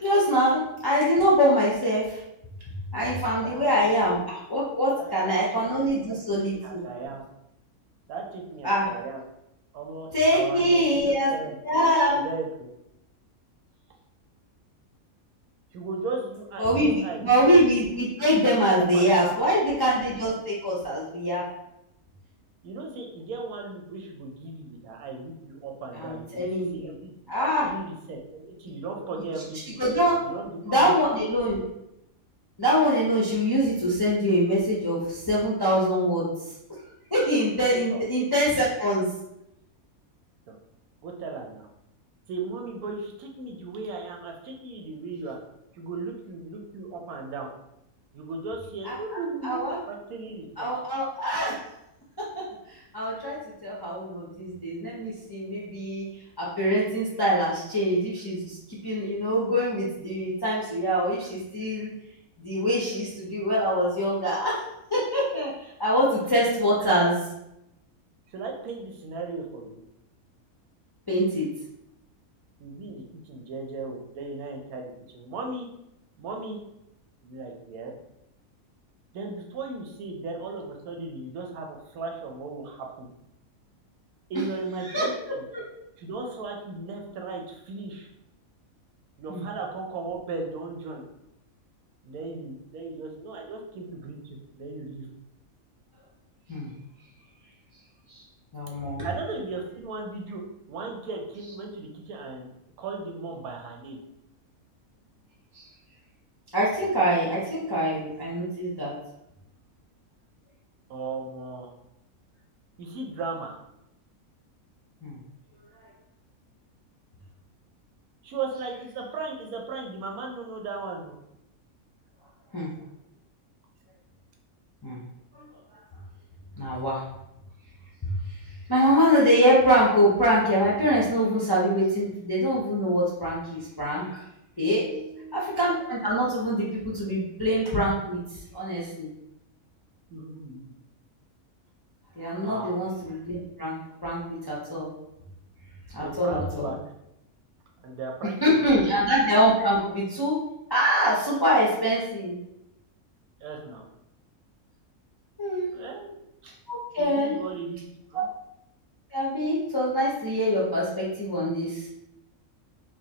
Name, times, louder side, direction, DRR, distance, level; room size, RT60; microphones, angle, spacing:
voice 1, 0.0-2.2 2.9-6.8 8.6-8.9 10.1-11.3 11.6-12.3 16.6-21.4 26.0-26.9 27.3-27.7 29.8-30.1 30.6-31.6 32.6-36.3 37.1-39.1 48.9-49.0 49.4-49.8 50.6-51.6 52.3-52.4 52.9-53.4 53.6-56.1 56.4-58.6 58.8-61.9 62.4-64.6 64.9-65.5 65.8-67.2 71.1-71.5 84.9-85.0 89.3-89.4 96.5-96.7 98.1-98.2 98.5-99.0 105.5-105.6 106.5-108.9 115.0-115.2 122.5-122.7 124.8-125.0 125.3-125.4 126.6-127.0 128.0-128.1 128.7-134.0 134.6-134.8 135.3-138.2 138.5-139.1 142.2-144.2 144.5-144.9 145.9-146.7 148.4-150.3 150.7-152.4 155.4-155.7 156.7-157.3 158.1-158.3 159.1-161.8, equal, 35° left, -6 dB, 0.4 m, -24 dB
voice 2, 3.3-4.1 4.9-5.4 5.8-6.2 6.5-7.2 8.1-9.2 9.7-11.6 12.1-12.7 15.7-17.3 18.2-19.3 22.6-27.1 27.4-29.8 30.2-31.2 37.9-38.0 40.5-40.6 41.0-41.7 42.3-45.4 45.7-47.5 48.1-50.7 66.8-66.9 68.3-69.8 72.6-75.7 76.2-76.6 77.2-77.9 79.1-83.1 84.3-85.4 86.0-88.1 89.2-91.0 92.0-95.1 99.0-100.4 100.7-102.5 102.8-104.0 110.9-111.7 112.8-113.6 118.2-121.2 134.8-135.4 140.1-140.7 142.4-142.7 146.0-146.8 147.8-148.8 153.4-153.9 155.7-156.1 156.4-156.5 157.0-157.8 158.1-158.3, right 3 dB, 80° right, 2 dB, 1.1 m, -36 dB
4.7 x 2.1 x 2.8 m, 0.83 s
omnidirectional pair, 1.5 m